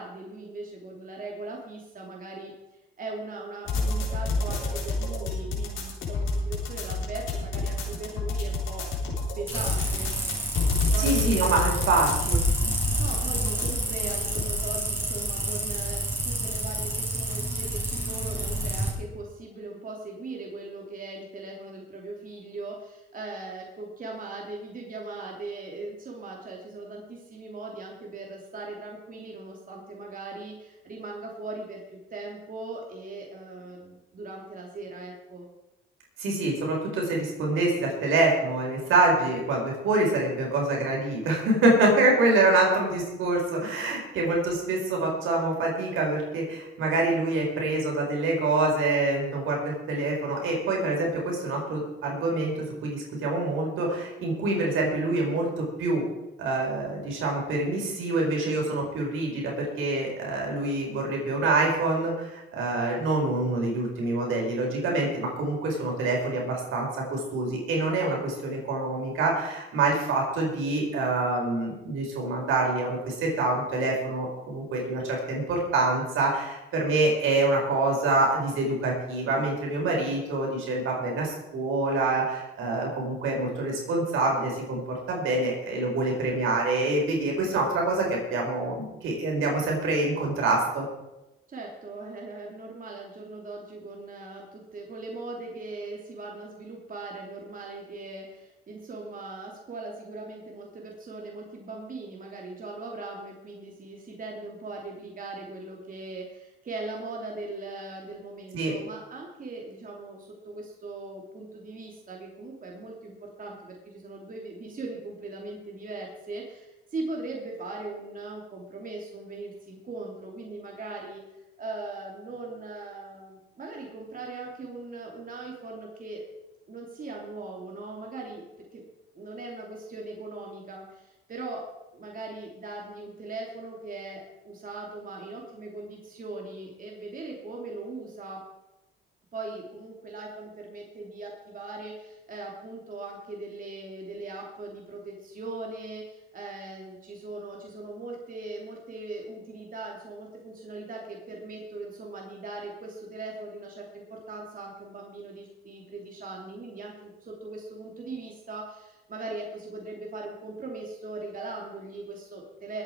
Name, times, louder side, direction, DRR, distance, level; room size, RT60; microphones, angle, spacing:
voice 1, 0.0-2.5 3.0-8.9 9.3-10.1 10.9-11.4 13.0-35.5 91.5-121.2 121.6-126.2 126.7-128.8 129.1-131.7 131.9-138.4 139.3-162.8, right 2 dB, 45° right, -1 dB, 3.0 m, -39 dB
sound 1, 3.7-14.7, left 3 dB, 85° left, 3.7 m, -29 dB
sound 2, 9.5-18.9, right 1 dB, 10° right, 5.3 m, -29 dB
voice 2, 11.0-12.4 36.2-52.5 52.8-56.0 56.4-59.5 59.8-84.8 85.1-90.8 108.5-108.7, right 2 dB, 85° right, -1 dB, 4.8 m, -26 dB
21.0 x 8.7 x 4.7 m, 0.99 s
cardioid pair, 90°, 20 cm